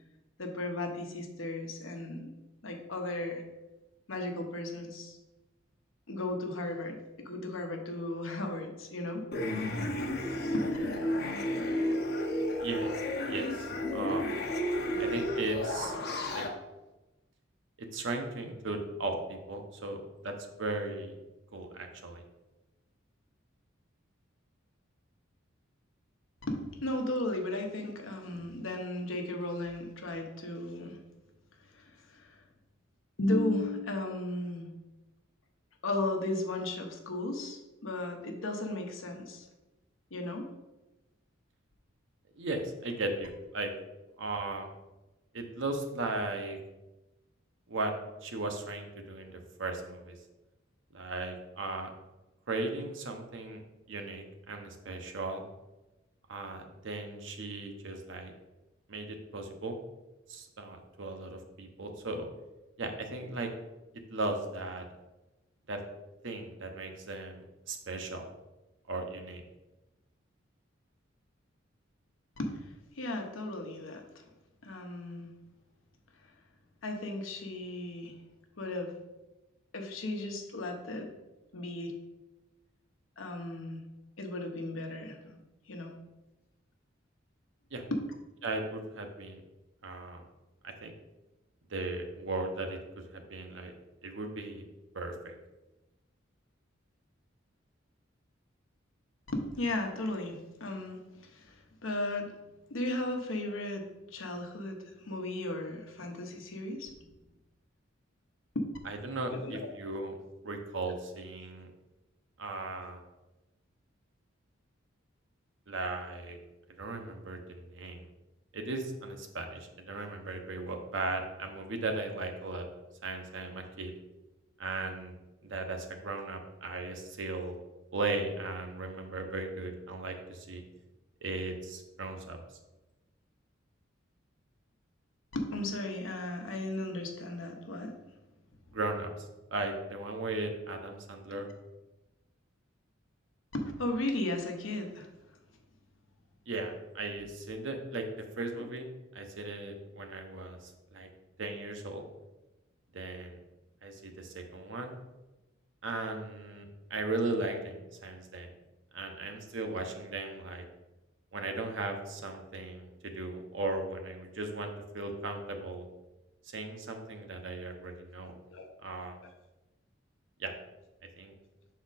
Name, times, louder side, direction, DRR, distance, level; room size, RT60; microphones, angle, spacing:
voice 1, 0.4-2.3 2.6-3.4 4.1-5.2 6.1-9.3 10.0-10.1 10.5-10.6 26.5-31.0 31.7-32.3 33.2-34.7 35.8-39.5 40.1-40.5 72.4-72.6 73.0-74.2 74.6-75.3 76.8-78.2 78.6-78.9 79.7-81.1 81.5-81.9 83.2-83.8 84.2-85.3 85.7-86.0 87.9-88.0 99.3-102.3 102.7-107.0 108.5-108.6 109.3-109.5 135.3-137.9 141.3-141.4 143.5-145.1 168.2-168.7, left 1 dB, 85° left, 3 dB, 0.9 m, -35 dB
sound 1, 9.3-16.5, left 1 dB, 55° left, 0.8 m, -32 dB
voice 2, 12.6-12.9 13.3-14.3 15.0-15.9 16.3-16.5 17.8-21.2 21.5-22.2 42.3-43.7 44.2-44.7 45.3-46.6 47.7-47.9 48.2-50.1 50.9-51.9 52.5-53.6 53.9-55.4 56.3-58.3 58.9-59.8 60.3-62.3 62.8-63.5 64.1-64.9 65.7-65.8 66.2-68.3 68.9-69.4 87.7-87.8 88.4-89.4 89.8-90.2 90.6-90.9 91.7-92.8 93.1-93.7 94.0-94.6 94.9-95.4 108.8-110.1 110.4-111.7 112.4-113.0 115.7-116.4 116.8-118.1 118.5-122.6 123.0-123.9 124.6-127.6 127.9-130.6 131.2-132.4 138.7-139.1 139.5-141.5 146.5-148.9 149.1-151.1 151.4-152.0 152.9-153.4 153.8-154.9 155.8-158.5 158.9-160.6 161.3-165.9 166.4-168.3 168.8-169.2 170.4-170.5 171.2-171.3, right 2 dB, 70° right, 4 dB, 0.8 m, -37 dB
6.3 x 4.2 x 4.1 m, 1.0 s
head